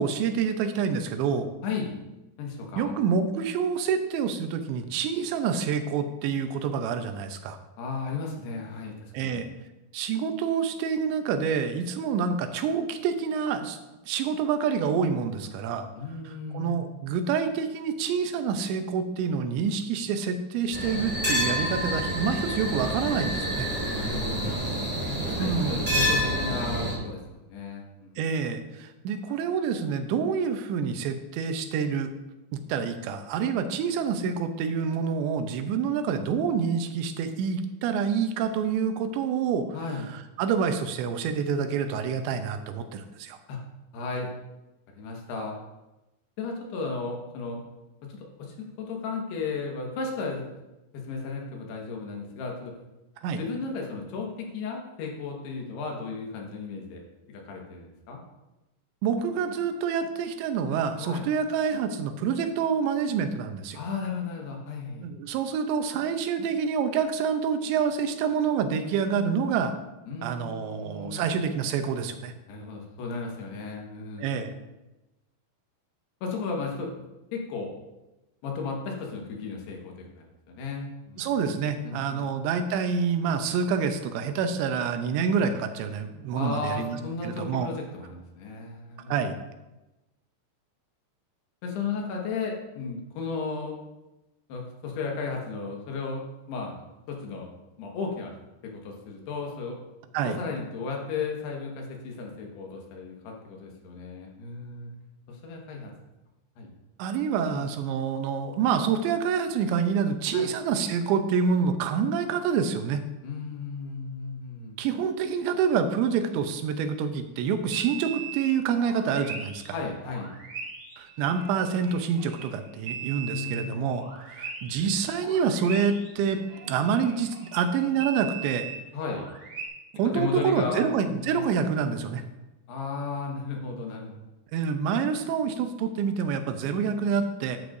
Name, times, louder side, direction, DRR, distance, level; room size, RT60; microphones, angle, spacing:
voice 1, 0.0-1.5 2.8-7.6 9.1-9.5 9.9-13.8 14.1-15.9 16.3-23.7 25.2-25.8 28.2-32.1 32.5-39.7 40.4-43.4 53.2-53.4 59.0-63.8 65.0-69.7 70.2-72.3 74.2-74.5 81.2-87.0 87.2-87.7 89.1-89.4 100.1-100.4 107.0-113.0 114.8-119.8 121.0-128.7 129.9-132.3 134.5-137.6, right 6 dB, 85° right, 8 dB, 3.1 m, -27 dB
voice 2, 2.4-2.9 7.8-9.4 16.0-16.8 24.0-24.9 25.2-28.2 39.7-40.1 43.5-43.6 43.9-44.3 44.9-45.5 46.4-47.6 48.0-50.5 50.9-52.7 53.4-57.0 57.3-58.2 61.0-61.3 63.7-65.1 70.1-71.3 72.5-74.3 76.2-77.0 77.3-77.7 78.4-81.3 81.8-82.3 86.3-89.2 91.6-93.8 94.5-96.8 97.1-97.5 97.8-98.3 98.6-99.8 100.2-104.9 105.3-105.9 106.6-106.7 107.4-107.7 110.3-110.5 113.2-114.8 119.7-120.3 123.3-124.1 128.9-129.3 130.0-130.9 131.2-131.4 132.7-134.2, left 4 dB, 70° left, 0 dB, 3.4 m, -34 dB
sound 1, 20.7-26.9, equal, 5° right, 0.9 m, -28 dB
sound 2, 117.7-119.7 120.0-124.9 125.1-129.7, right 7 dB, 45° right, 3.2 m, -39 dB
11.5 x 10.0 x 2.6 m, 1.0 s
omnidirectional pair, 5.1 m